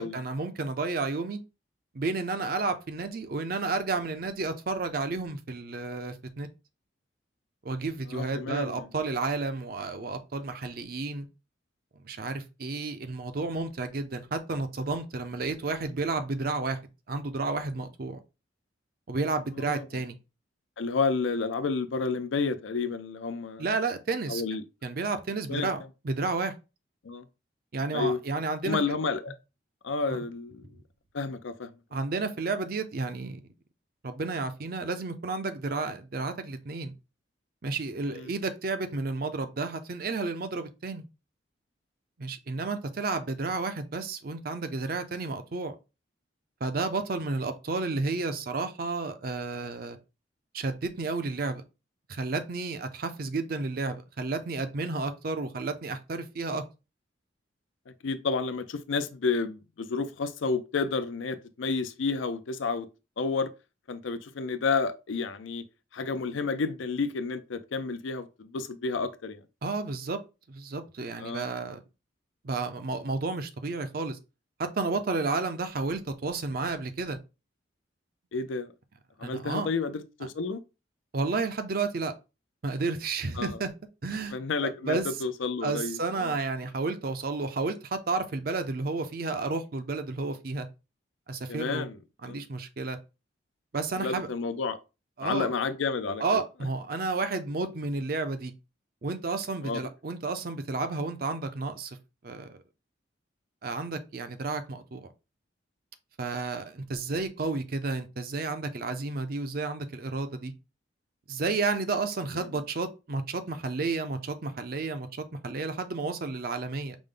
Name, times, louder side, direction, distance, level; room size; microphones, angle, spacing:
voice 1, 0.0-1.4 1.9-6.5 7.6-11.3 12.0-16.8 17.1-18.2 19.1-20.2 23.6-24.4 24.8-26.5 27.7-28.8 30.1-30.2 31.9-33.4 34.0-36.9 37.6-41.0 42.2-45.7 46.6-50.0 50.5-51.6 52.1-56.6 69.6-70.2 70.5-71.8 72.4-74.2 74.6-77.2 79.2-79.7 81.1-82.1 82.6-83.7 84.0-85.1 85.6-90.7 91.3-91.9 92.2-93.0 93.7-94.3 95.2-95.5 96.2-98.5 99.0-102.0 102.2-102.6 103.6-105.1 106.2-110.5 111.3-117.0, right 3 dB, 50° right, 0.5 m, -31 dB
voice 2, 8.1-8.9 19.6-19.9 20.8-23.6 24.3-24.6 25.5-25.7 27.0-27.2 27.9-28.2 28.6-29.3 29.8-30.6 31.1-31.7 38.1-38.3 57.9-62.9 63.2-63.5 63.9-65.6 65.9-69.4 71.2-71.5 78.3-78.7 79.2-80.6 83.4-83.6 84.3-86.3 91.5-92.0 92.3-92.4 93.9-94.8 95.2-96.4 99.6-99.8 112.3-112.5, left 4 dB, 85° left, 0.5 m, -31 dB
5.0 x 2.1 x 3.7 m
head